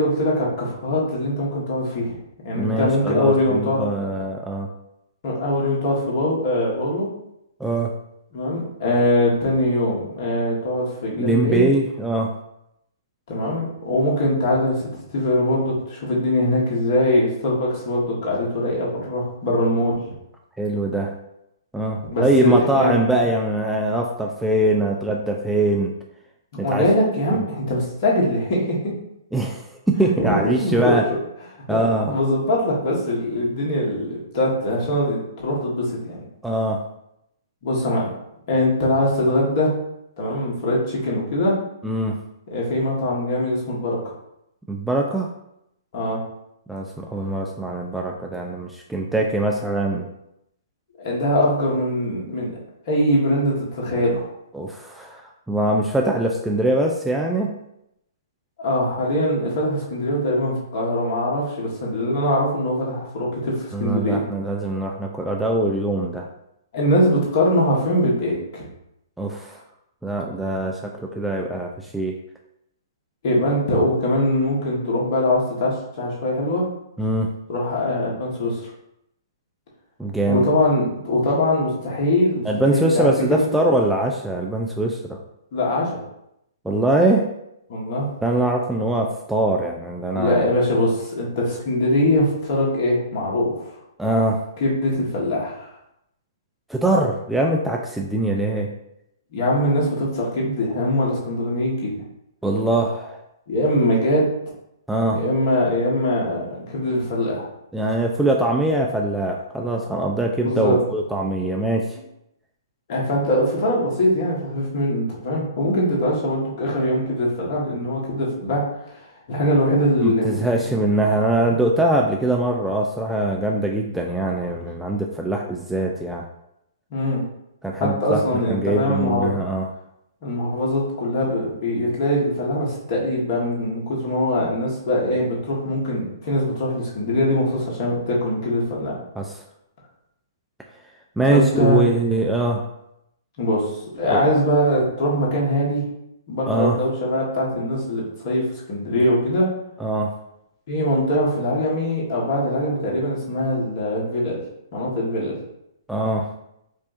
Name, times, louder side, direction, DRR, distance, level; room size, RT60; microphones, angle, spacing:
voice 1, 0.0-2.1 2.4-4.2 5.2-7.1 8.3-11.6 13.3-20.0 22.1-23.0 26.5-28.9 30.0-30.9 31.7-36.2 37.6-38.1 38.5-39.7 40.2-41.6 42.5-44.1 45.9-46.2 51.0-52.6 52.9-54.3 58.6-64.2 66.7-68.7 73.2-76.6 77.5-78.7 80.2-82.4 82.7-83.5 85.5-86.0 87.7-88.1 90.1-93.7 94.6-95.7 99.3-102.0 103.5-104.3 105.1-107.4 110.4-110.8 112.9-118.6 119.3-120.5 126.9-127.2 127.8-129.4 130.2-139.0 141.3-141.8 143.4-143.6 143.9-145.8 146.3-149.5 150.7-154.4 154.7-155.4, left 1 dB, 45° left, -4 dB, 1.4 m, -22 dB
voice 2, 2.5-4.7 7.6-7.9 11.2-12.3 20.6-21.1 21.7-25.9 26.6-26.9 27.4-27.5 29.3-31.0 31.7-32.2 36.4-36.8 41.8-42.2 44.7-45.3 46.7-50.1 54.5-57.5 63.7-66.3 69.2-69.6 70.0-72.2 77.0-77.3 80.0-80.5 82.4-85.2 86.6-87.3 88.2-90.4 94.0-94.5 96.7-98.7 102.4-103.2 104.9-105.2 107.7-112.0 120.0-126.3 127.6-128.2 128.5-129.7 139.2-139.4 141.2-142.7 144.1-144.2 146.5-146.8 149.8-150.1 155.9-156.3, right 1 dB, 5° right, -1 dB, 0.3 m, -22 dB
4.9 x 2.3 x 2.5 m, 0.81 s
hypercardioid pair, 130°, 2 cm